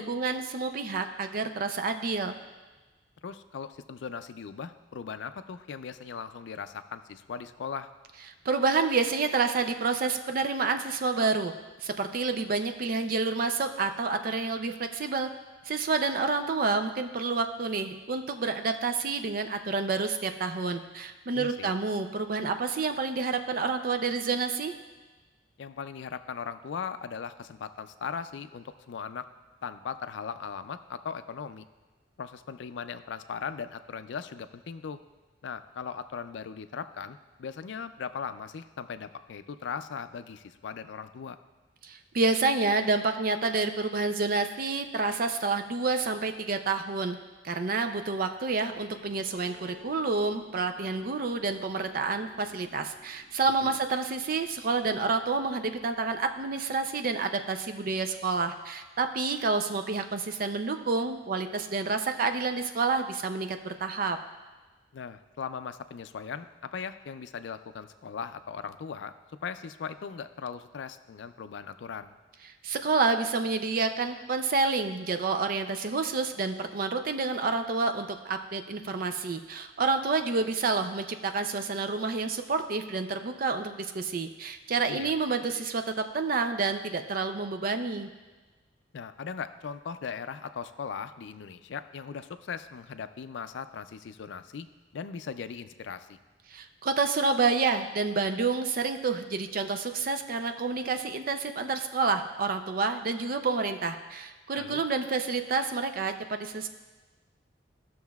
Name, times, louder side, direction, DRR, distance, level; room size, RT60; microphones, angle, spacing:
voice 1, 0.0-2.3 8.5-11.5 11.8-15.3 15.7-24.7 41.8-47.2 47.4-64.2 72.6-88.1 96.5-106.7, right 4 dB, 50° right, 8 dB, 0.5 m, -29 dB
voice 2, 3.2-7.9 21.3-21.7 25.6-29.3 29.6-31.6 32.2-35.0 35.4-41.4 53.6-53.8 64.9-69.1 69.4-72.1 84.9-85.1 88.9-94.7 94.9-96.2 104.6-104.8, left 6 dB, 75° left, 11 dB, 0.4 m, -38 dB
sound 1, 48.6-56.2, left 2 dB, 30° right, 1.8 m, -55 dB
14.5 x 6.3 x 2.3 m, 1.3 s
head